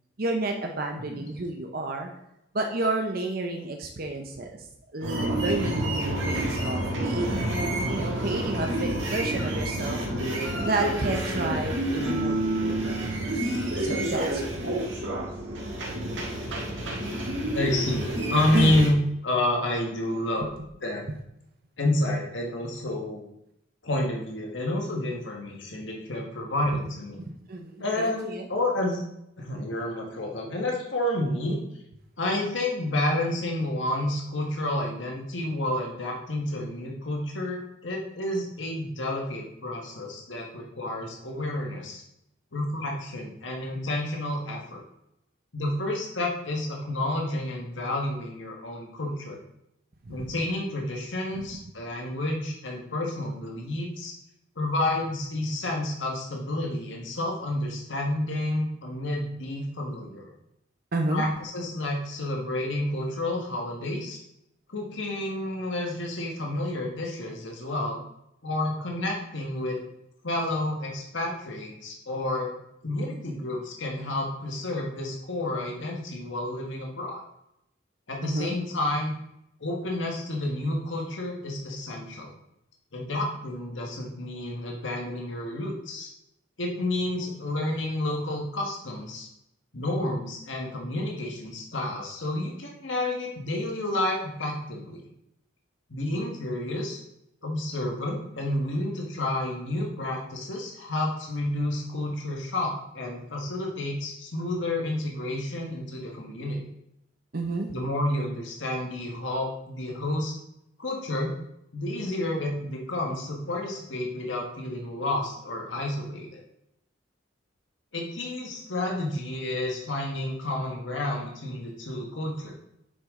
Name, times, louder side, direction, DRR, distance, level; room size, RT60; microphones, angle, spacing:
voice 1, 0.2-2.1 2.5-4.6 4.9-10.0 10.4-12.3 12.6-13.0 13.3-14.9 18.5-18.7 20.4-20.5 21.1-21.2 27.5-28.5 50.0-50.3 51.3-51.5 60.9-61.2 78.2-78.6 107.3-107.7, right 2 dB, 50° right, 3 dB, 0.8 m, -31 dB
sound 1, 5.0-18.9, right 1 dB, 80° right, 1.6 m, -29 dB
voice 2, 17.5-18.0 18.3-20.5 20.8-21.0 21.8-23.2 23.8-27.2 27.8-29.0 29.4-31.6 32.2-42.0 42.5-44.8 45.5-49.4 50.1-54.1 54.6-60.3 61.1-64.2 64.7-68.0 68.4-69.8 70.2-72.5 72.8-77.2 78.1-79.1 79.6-82.3 82.9-86.1 86.6-89.3 89.7-95.0 95.9-97.0 97.4-106.6 107.7-110.3 110.8-111.3 111.7-116.4 117.9-122.5, left 1 dB, 75° left, 0 dB, 1.6 m, -30 dB
8.1 x 6.5 x 3.7 m, 0.80 s
head